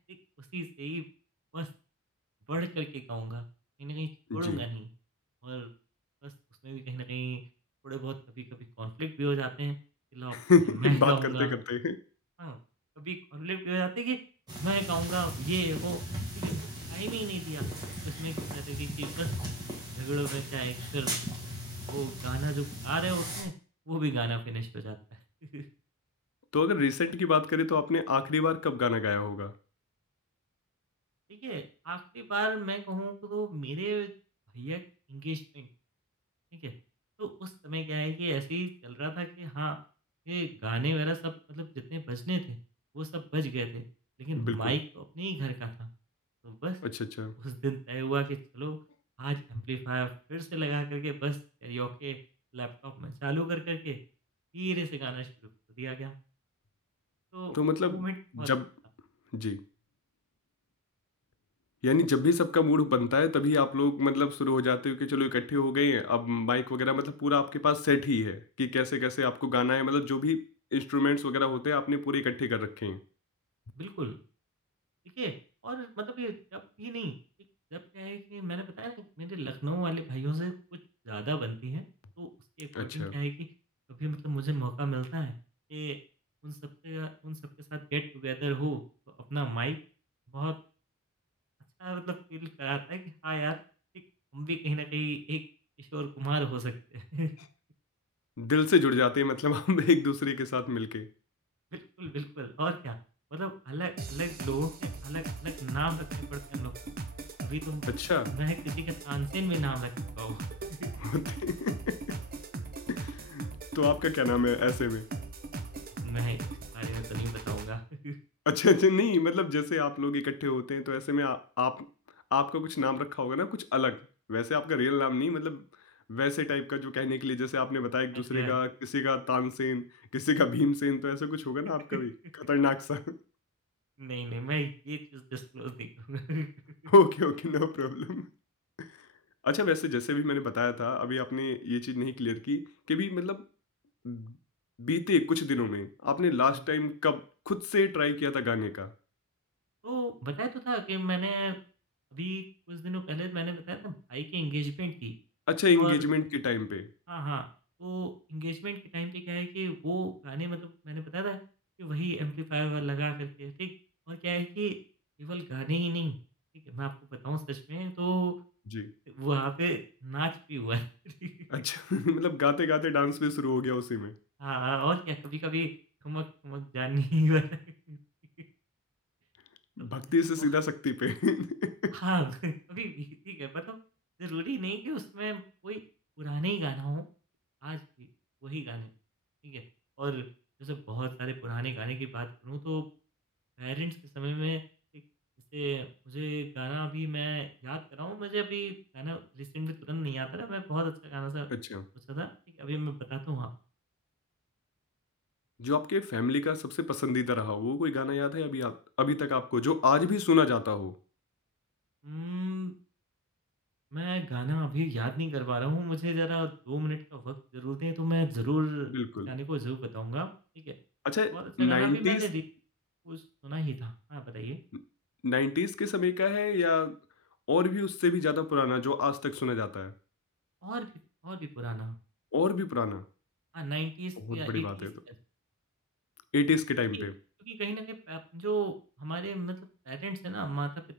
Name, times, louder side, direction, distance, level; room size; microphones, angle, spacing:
voice 1, 0.5-1.0 1.5-1.7 2.5-3.4 3.8-4.9 5.4-5.7 6.2-6.3 6.6-7.4 7.8-8.4 8.8-9.8 10.1-10.4 10.7-11.5 12.4-12.6 13.0-14.2 14.6-16.0 16.3-16.5 16.9-17.7 18.0-19.3 19.9-21.1 21.9-23.5 23.9-25.0 25.5-25.6 31.3-34.1 34.5-34.8 35.1-35.7 36.5-36.7 37.2-39.8 40.3-42.6 42.9-43.8 44.2-45.9 46.4-46.8 47.4-48.8 49.2-52.2 52.5-54.0 54.5-55.3 55.8-56.2 57.3-57.6 57.8-58.5 73.8-74.2 75.2-75.3 75.6-77.1 77.7-80.8 81.0-81.8 82.2-82.3 82.6-83.5 84.0-85.4 85.7-86.0 86.4-86.6 86.8-87.4 87.7-88.8 89.3-89.8 90.3-90.5 91.8-93.6 94.3-95.4 95.8-97.3 101.7-102.9 103.3-106.7 107.4-107.8 108.3-109.9 110.2-110.4 110.7-110.9 116.0-116.4 116.7-118.1 128.1-128.5 131.9-132.0 134.0-136.5 146.5-146.6 149.8-151.6 152.1-155.1 155.8-156.0 157.1-157.4 157.8-161.4 161.8-163.7 164.1-164.8 165.2-166.1 166.7-166.9 167.2-168.3 169.1-171.3 174.4-175.7 176.0-177.5 177.9-178.0 181.9-183.8 184.2-185.8 186.2-187.0 187.6-188.1 188.4-188.9 189.4-189.6 190.0-190.3 190.6-192.9 193.6-194.6 195.5-201.5 202.1-202.3 202.6-203.5 212.0-212.7 213.9-218.9 219.3-220.3 220.7-220.8 221.3-222.4 223.1-224.6 230.6-230.9 231.2-232.0 233.5-235.1 236.9-237.0 237.4-239.6 239.9-240.7, right 2 dB, 75° right, 1.2 m, -34 dB
voice 2, 4.3-4.6 10.3-12.0 26.5-29.5 44.4-44.7 46.8-46.9 47.2-47.3 57.5-58.0 58.3-58.7 59.3-59.6 61.8-70.4 70.7-73.0 82.7-83.1 98.4-101.1 108.0-108.3 111.0-112.2 112.9-113.5 113.7-115.0 118.5-121.9 122.3-124.0 124.3-125.6 126.1-129.8 130.1-132.1 132.5-133.0 136.9-138.3 138.8-138.9 139.4-143.4 144.0-144.3 144.8-147.2 147.5-148.9 155.5-156.9 168.7-168.9 171.5-174.1 179.8-181.9 201.5-201.8 205.6-210.9 218.9-219.3 221.0-221.3 221.6-222.2 224.7-224.8 225.2-226.9 227.5-229.9 232.3-233.0 234.3-234.9 236.3-237.1, left 4 dB, 90° left, 0.7 m, -27 dB
sound 1, 14.5-23.4, equal, 20° right, 2.0 m, -38 dB
sound 2, 104.0-117.7, right 3 dB, 45° right, 0.8 m, -39 dB
12.5 x 4.4 x 3.8 m
head